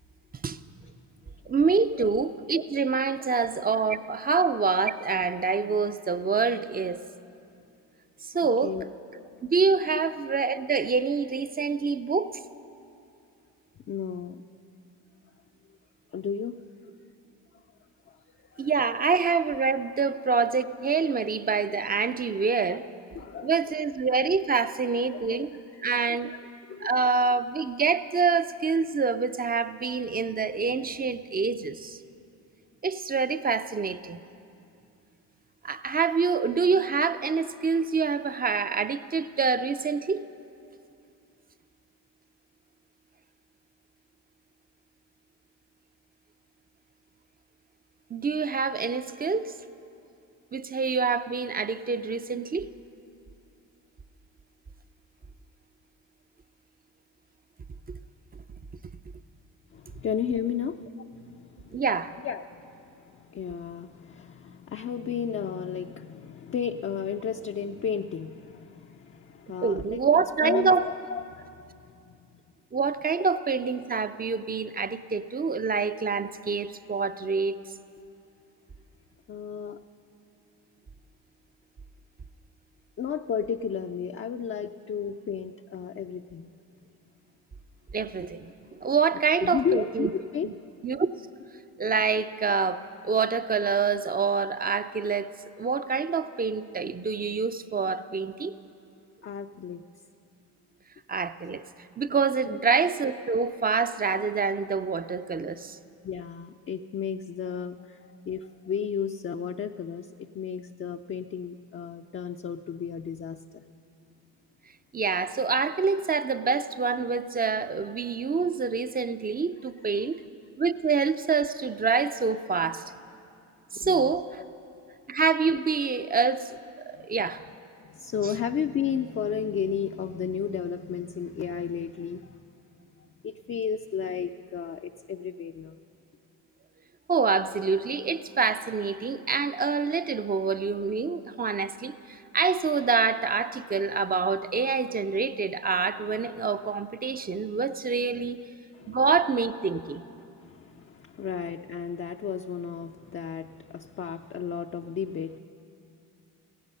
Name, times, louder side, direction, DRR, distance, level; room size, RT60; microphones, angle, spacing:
voice 1, 1.5-7.0 8.2-8.7 9.4-12.4 18.6-22.8 23.4-25.5 25.8-26.3 26.8-32.0 32.8-34.2 35.6-40.2 48.1-49.5 50.5-52.7 57.9-58.0 61.7-62.1 69.6-70.8 72.7-77.6 87.9-90.1 90.4-90.5 90.8-91.1 91.8-95.3 95.6-98.6 101.1-101.6 102.0-105.8 114.9-120.2 120.6-122.8 123.7-124.4 125.1-127.4 137.1-148.4 148.9-150.0, right 5 dB, 20° right, 12 dB, 0.5 m, -26 dB
voice 2, 13.9-14.4 16.1-16.6 18.1-18.7 22.7-22.9 23.1-23.7 25.1-25.4 25.7-27.1 59.7-61.8 62.2-70.1 70.4-72.2 73.2-73.3 79.3-79.8 83.0-86.5 89.4-90.5 99.2-99.8 102.4-102.6 106.0-113.7 122.8-122.9 123.7-124.2 127.0-127.1 127.8-132.4 133.0-135.8 148.2-148.4 148.7-149.0 150.4-155.4, left 7 dB, 30° left, 5 dB, 0.5 m, -33 dB
16.0 x 16.0 x 5.5 m, 2.6 s
supercardioid pair, 75°, 43 cm